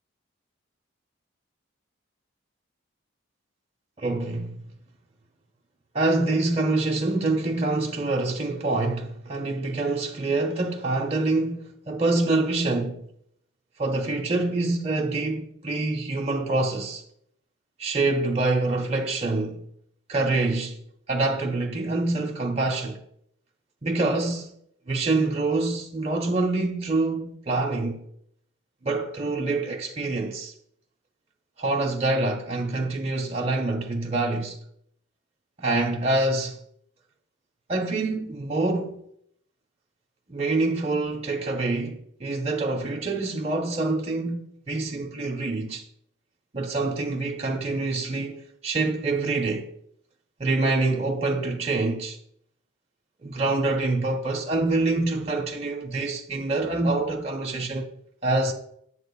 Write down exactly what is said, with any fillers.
Okay. As this conversation gently comes to a resting point, and it becomes clear that handling a personal vision for the future is a deeply human process, shaped by reflection, courage, adaptability, and self compassion. Because vision grows not only through planning but through lived experience, honest dialogue, and continuous alignment with values. And as I feel more meaningful takeaway is that our future is not something we simply reach, but something we continuously shape every day, remaining open to change, grounded in purpose, and willing to continue this inner and outer conversation as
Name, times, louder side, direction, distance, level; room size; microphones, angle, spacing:
voice 1, 4.0-4.6 5.9-13.0 13.8-17.0 17.8-19.6 20.1-20.8 21.1-23.0 23.8-24.5 24.9-28.0 28.8-30.5 31.6-34.6 35.6-36.6 37.7-39.0 40.3-45.9 46.5-49.7 50.4-52.2 53.2-57.9 58.2-58.5, right 2 dB, 30° right, 0.5 m, -26 dB
8.1 x 7.2 x 2.2 m
head